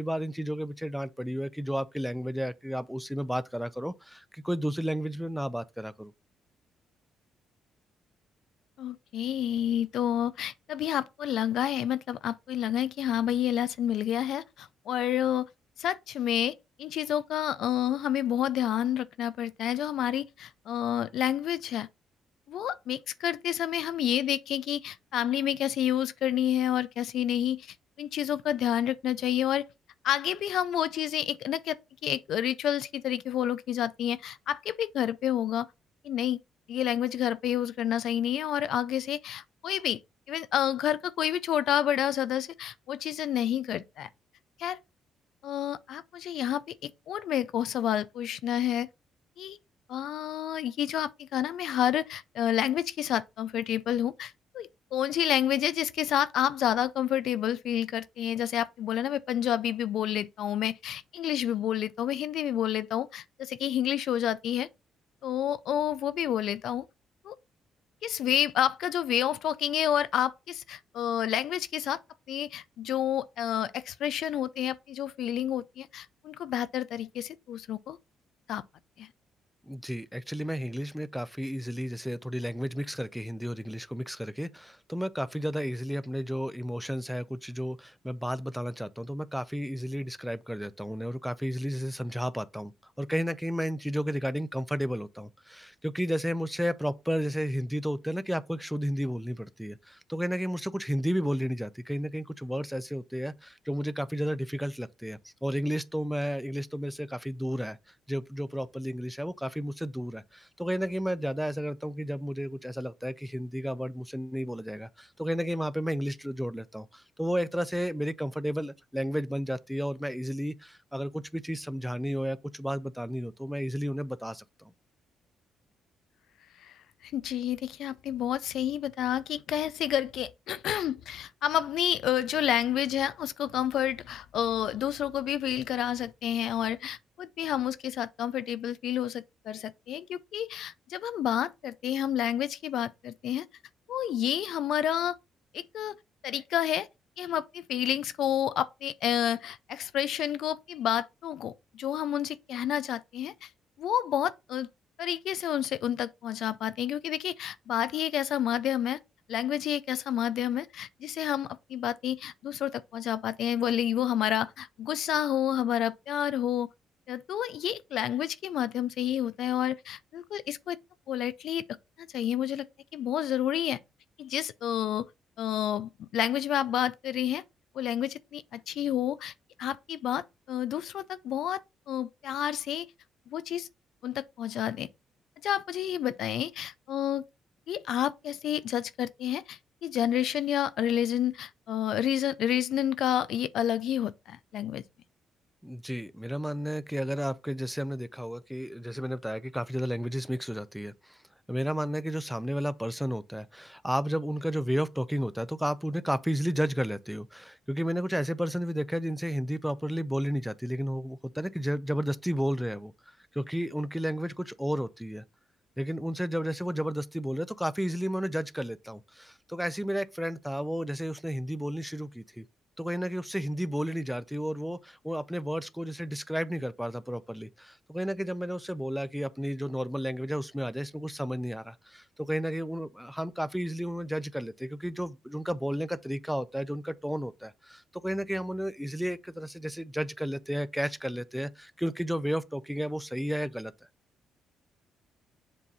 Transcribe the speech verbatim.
बार इन चीज़ों के पीछे डाँट पड़ी हुई है कि जो आपकी लैंग्वेज है कि आप उसी में बात करा करो, कि कोई दूसरी लैंग्वेज में ना बात करा करो। ओके, तो कभी आपको लगा है, मतलब आपको लगा है कि हाँ भाई ये लेसन मिल गया है और सच में इन चीज़ों का अ, हमें बहुत ध्यान रखना पड़ता है, जो हमारी लैंग्वेज है वो मिक्स करते समय हम ये देखें कि फैमिली में कैसे यूज़ करनी है और कैसे नहीं, इन चीज़ों का ध्यान रखना चाहिए। और आगे भी हम वो चीज़ें एक ना कहते हैं कि एक रिचुअल्स की तरीके फॉलो की जाती हैं। आपके भी घर पे होगा कि नहीं, ये लैंग्वेज घर पे यूज़ करना सही नहीं है और आगे से कोई भी इवन अ, घर का कोई भी छोटा बड़ा सदस्य वो चीज़ें नहीं करता है। खैर, अ, आप मुझे यहाँ पे एक और मेरे को सवाल पूछना है कि अ, ये जो आपने कहा ना मैं हर लैंग्वेज के साथ कंफर्टेबल हूँ, तो कौन सी लैंग्वेज है जिसके साथ आप ज़्यादा कंफर्टेबल फील करते हैं? जैसे आपने बोला ना मैं पंजाबी भी बोल लेता हूँ, मैं इंग्लिश भी बोल लेता हूँ, मैं हिंदी भी बोल लेता हूँ, जैसे कि इंग्लिश हो जाती है तो अ, वो भी बोल लेता हूँ। तो किस वे आपका जो वे ऑफ टॉकिंग है और आप किस लैंग्वेज के साथ अपने जो एक्सप्रेशन होते हैं, अपनी जो फीलिंग होती है, उनको बेहतर तरीके से दूसरों को बता पाते हैं? जी, एक्चुअली मैं इंग्लिश में काफ़ी ईज़िली, जैसे थोड़ी लैंग्वेज मिक्स करके, हिंदी और इंग्लिश को मिक्स करके, तो मैं काफ़ी ज़्यादा ईज़िली अपने जो इमोशंस हैं, कुछ जो मैं बात बताना चाहता हूँ, तो मैं काफ़ी ईज़िली डिस्क्राइब कर देता हूँ उन्हें और काफ़ी ईज़िली जैसे समझा पाता हूँ। और कहीं न कहीं मैं इन चीज़ों के रिगार्डिंग कंफर्टेबल होता हूँ। क्योंकि जैसे मुझसे प्रॉपर, जैसे हिंदी तो होते हैं ना कि आपको एक शुद्ध हिंदी बोलनी पड़ती है। तो कहीं न कहीं मुझसे कुछ हिंदी भी बोली नहीं जाती। कहीं न कहीं कुछ वर्ड्स ऐसे होते हैं जो मुझे काफ़ी ज़्यादा डिफ़िकल्ट लगते हैं। और इंग्लिश तो मैं इंग्लिश तो मेरे से काफ़ी दूर है। जो जो प्रॉपर इंग्लिश है वो काफ़ी मुझसे दूर है। तो कहीं न कहीं मैं ज़्यादा ऐसा करता हूँ कि जब मुझे कुछ ऐसा लगता है कि हिंदी का वर्ड मुझसे नहीं बोला जाएगा, तो कहीं न कहीं वहाँ पे मैं इंग्लिश जो जोड़ लेता हूँ। तो वो एक तरह से मेरी कंफर्टेबल लैंग्वेज बन जाती है और मैं ईज़िली, अगर कुछ भी चीज़ समझानी हो या कुछ बात बतानी हो, तो मैं ईज़िली उन्हें बता सकता हूँ। जी, देखिए आपने बहुत सही बताया कि कैसे करके हम अपनी अ, जो लैंग्वेज है उसको कंफर्ट अ, दूसरों को भी फ़ील करा सकते हैं और खुद भी हम उसके साथ कंफर्टेबल फ़ील हो सक कर सकते हैं, क्योंकि जब हम बात करते हैं, हम लैंग्वेज की बात करते हैं, तो ये हमारा एक तरीका है कि हम अपनी फीलिंग्स को, अपने अ, एक्सप्रेशन को, अपनी बातों को, जो हम उनसे कहना चाहते हैं, वो बहुत अ, तरीके से उनसे उन तक पहुँचा पाते हैं। क्योंकि देखिए बात ही एक ऐसा माध्यम है, लैंग्वेज ही एक ऐसा माध्यम है जिससे हम अपनी बातें दूसरों तक पहुँचा पाते हैं। भले वो हमारा गुस्सा हो, हमारा प्यार हो, अ, तो ये एक लैंग्वेज के माध्यम से ही होता है और बिल्कुल इसको इतना पोलाइटली रखना चाहिए। मुझे लगता है कि बहुत ज़रूरी है कि जिस अ अ, लैंग्वेज में आप बात कर रहे हैं, वो लैंग्वेज इतनी अच्छी हो कि आपकी बात अ, दूसरों तक बहुत अ, प्यार से वो चीज़ उन तक पहुँचा दें। अच्छा, आप मुझे ये बताएँ अ, कि आप कैसे जज करते हैं कि जनरेशन या रिलीजन अ, रीज़न रीज़नन का ये अलग ही होता है लैंग्वेज में? जी, मेरा मानना है कि अगर आपके, जैसे हमने देखा होगा कि जैसे मैंने बताया कि काफ़ी ज़्यादा लैंग्वेजेस मिक्स हो जाती है। मेरा मानना है कि जो सामने वाला पर्सन होता है, आप जब उनका जो वे ऑफ टॉकिंग होता है, तो आप उन्हें काफ़ी ईज़िली जज कर लेते हो। क्योंकि मैंने कुछ ऐसे पर्सन भी देखे हैं जिनसे हिंदी प्रॉपर्ली बोली नहीं जाती, लेकिन वो होता है ना कि ज ज़बरदस्ती बोल रहे हैं वो, क्योंकि उनकी लैंग्वेज कुछ और होती है। लेकिन उनसे जब जैसे वो ज़बरदस्ती बोल रहे हैं, तो काफ़ी ईज़िली मैं उन्हें जज कर लेता हूँ। तो ऐसे ही मेरा एक फ्रेंड था, वो जैसे उसने हिंदी बोलनी शुरू की थी, तो कहीं न कहीं उससे हिंदी बोली नहीं जा रही थी और वो वो अपने वर्ड्स को जैसे डिस्क्राइब नहीं कर पा रहा था प्रॉपर्ली। तो कहीं न कहीं जब मैंने उससे बोला कि अपनी जो नॉर्मल लैंग्वेज है उसमें आ जा, इसमें कुछ समझ नहीं आ रहा। तो कहीं न कहीं उन हम काफ़ी ईज़िली उन्हें जज कर लेते हैं, क्योंकि जो जो उनका बोलने का तरीका होता है, जो उनका टोन होता है, तो कहीं न कहीं हम उन्हें ईज़िली एक तरह से जैसे जज कर लेते हैं, कैच कर लेते हैं कि उनकी जो वे ऑफ टॉकिंग है वो सही है या गलत है।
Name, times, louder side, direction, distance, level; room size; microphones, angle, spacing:
voice 1, 0.0-6.1 79.7-92.7 93.0-107.8 108.1-124.7 195.6-201.2 201.5-215.2 215.8-222.4 222.8-243.7, equal, ahead, 0.5 m, -32 dB
voice 2, 8.8-15.5 15.8-21.9 22.5-29.6 30.0-35.7 36.0-36.4 36.7-40.0 40.3-44.1 44.6-44.8 45.4-48.9 49.4-49.6 49.9-64.7 65.2-66.8 67.2-67.4 68.0-72.0 72.3-78.0 78.5-78.6 79.0-79.1 126.6-126.7 127.0-143.5 143.9-145.2 145.5-146.0 146.2-146.9 147.2-153.5 153.8-154.7 155.0-159.0 159.3-166.7 167.1-170.8 171.1-171.6 172.0-172.7 172.9-173.8 174.2-175.1 175.4-177.4 177.7-179.3 179.6-181.6 181.9-182.9 183.3-183.7 184.0-184.9 185.4-187.2 187.7-194.8, left 11 dB, 75° left, 0.4 m, -29 dB
7.4 x 2.7 x 5.3 m
cardioid pair, 90°, 0 cm